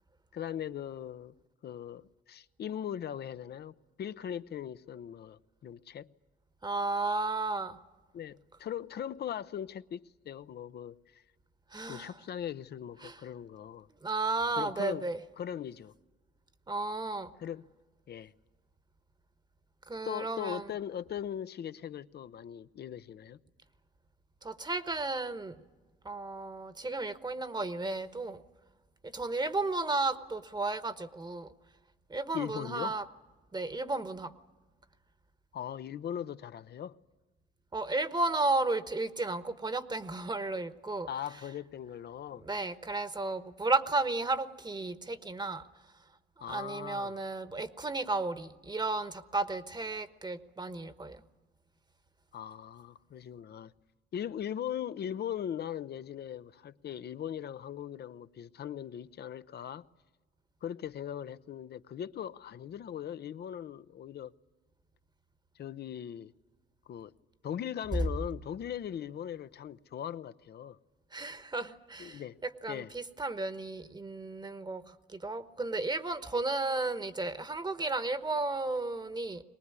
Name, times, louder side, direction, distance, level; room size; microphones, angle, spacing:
voice 1, 0.3-1.3 1.6-6.1 8.1-11.2 11.9-13.9 14.6-15.1 15.4-15.9 17.4-17.6 18.1-18.3 20.0-23.4 32.3-33.0 35.5-37.0 41.1-42.4 46.4-47.2 52.3-53.7 54.1-59.9 60.6-64.3 65.6-66.3 66.9-67.1 67.4-70.8 72.0-72.4 72.7-72.9, left 9 dB, 55° left, 0.7 m, -39 dB
voice 2, 6.6-7.8 11.7-12.1 13.0-13.2 14.0-15.2 16.7-17.3 19.9-20.7 24.4-25.6 26.0-28.4 29.0-31.5 32.1-33.0 33.5-34.3 37.7-41.1 42.4-45.6 46.5-51.2 71.1-79.4, right 3 dB, 20° right, 1.1 m, -33 dB
22.5 x 19.0 x 9.7 m
cardioid pair, 90°, 20 cm